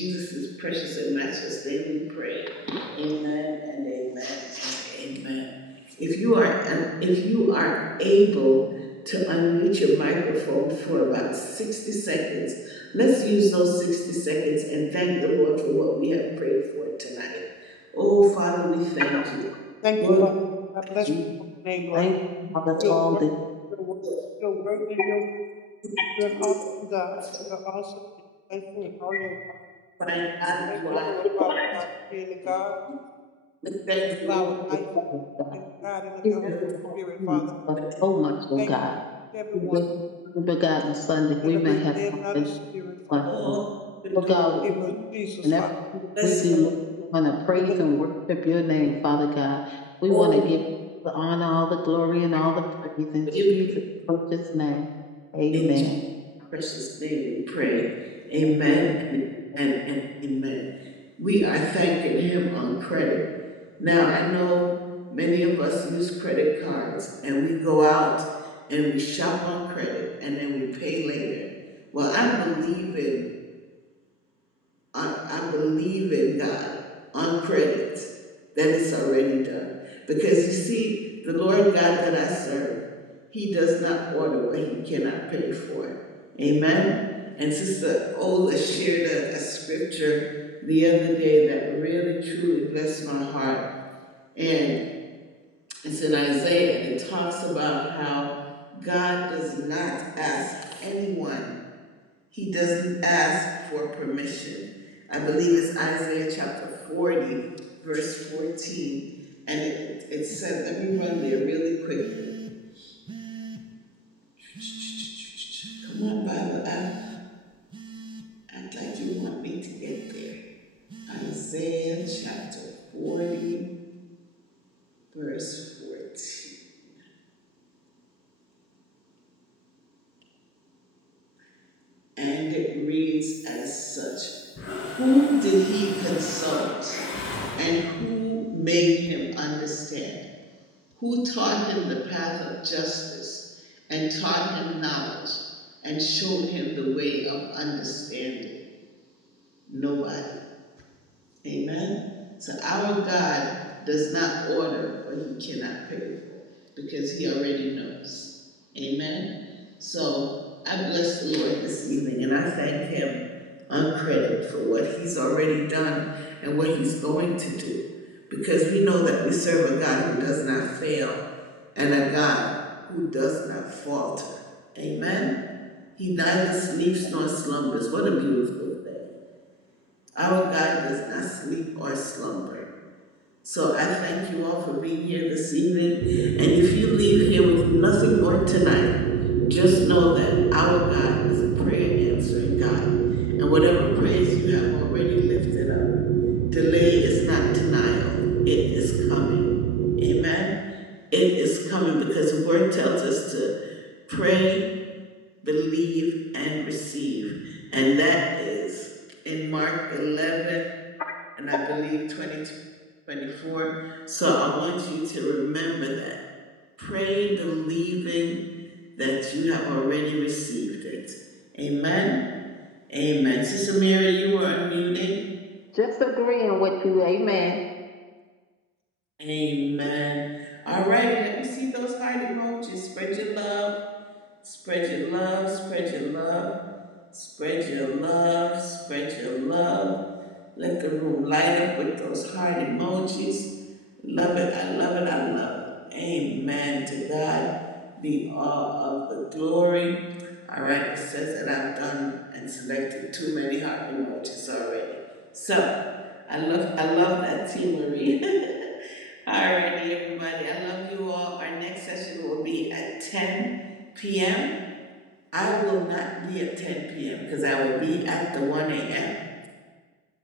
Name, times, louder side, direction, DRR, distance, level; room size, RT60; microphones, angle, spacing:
voice 1, 0.0-5.5 5.9-7.7 8.0-19.4 20.0-20.2 22.7-22.8 24.0-24.1 30.1-31.1 33.9-34.5 36.4-36.6 39.6-39.7 43.2-43.6 44.0-44.6 46.2-46.4 50.1-50.5 53.3-53.5 55.5-55.7 56.5-58.9 59.6-60.0 60.2-60.9 61.2-63.2 63.8-64.7 65.1-71.5 71.9-73.2 74.9-76.8 77.1-78.1 78.6-80.9 81.2-82.8 83.3-85.9 86.4-86.9 87.4-90.2 90.6-93.6 94.3-94.9 95.8-98.3 98.7-101.5 102.3-107.4 107.8-109.0 109.5-112.3 112.8-112.9 114.4-117.2 118.5-120.4 121.1-122.7 122.9-123.6 125.1-126.5 132.2-134.3 134.9-140.2 141.0-145.4 145.8-148.6 149.7-150.4 151.4-151.9 152.4-153.5 153.8-156.4 156.9-158.3 158.7-159.3 159.8-160.3 160.6-163.2 163.7-167.8 168.3-171.2 171.8-172.5 172.9-174.3 174.7-175.3 176.0-179.1 180.2-182.6 183.5-188.9 189.4-195.8 196.4-198.2 198.5-199.5 200.0-200.8 201.1-204.6 205.4-208.9 209.2-210.6 211.4-212.5 213.1-216.2 216.8-218.4 219.0-221.2 221.5-222.2 222.9-225.2 229.2-233.7 234.5-236.5 237.1-239.9 240.6-243.4 244.0-247.5 248.0-249.9 250.2-255.0 255.4-255.7 256.3-263.5 264.0-264.5 265.3-269.1, equal, 85° right, -1 dB, 2.2 m, -25 dB
voice 2, 19.0-19.3 21.1-21.2 21.9-22.2 22.5-23.3 25.0-25.1 26.0-26.1 31.4-31.7 32.4-32.5 35.1-35.2 36.2-38.9 39.5-39.9 40.2-41.9 42.3-42.5 43.1-43.5 44.1-44.6 45.4-45.6 46.2-46.7 47.0-50.6 51.0-53.7 54.1-54.9 55.3-56.0 58.4-58.8 211.0-211.1 225.7-227.6, left 4 dB, 90° left, 4 dB, 0.7 m, -24 dB
voice 3, 19.8-20.3 20.7-21.1 21.6-22.0 22.8-23.2 23.8-23.9 24.4-25.2 26.2-26.5 26.9-27.9 28.5-29.3 30.7-32.8 34.3-34.9 35.5-36.5 36.9-37.5 38.6-38.7 39.3-39.8 41.4-43.3 44.6-45.7 47.6-47.7, left 7 dB, 60° left, 7 dB, 1.2 m, -29 dB
sound 1, 110.3-110.4 110.9-111.4 112.0-112.5 113.1-113.6 114.5-115.1 115.6-116.2 116.7-117.2 117.7-118.2 118.8-119.3 119.8-120.4 120.9-121.4 122.0-122.5 123.0-123.6, right 4 dB, 10° right, 0.7 m, -40 dB
Mechanisms, 133.3-134.3 134.6-138.1, left 3 dB, 25° left, 1.8 m, -34 dB
sound 2, 186.0-200.2, right 9 dB, 50° right, 0.6 m, -23 dB
12.0 x 8.7 x 5.1 m, 1.5 s
figure-of-eight pair, 70°, 49 cm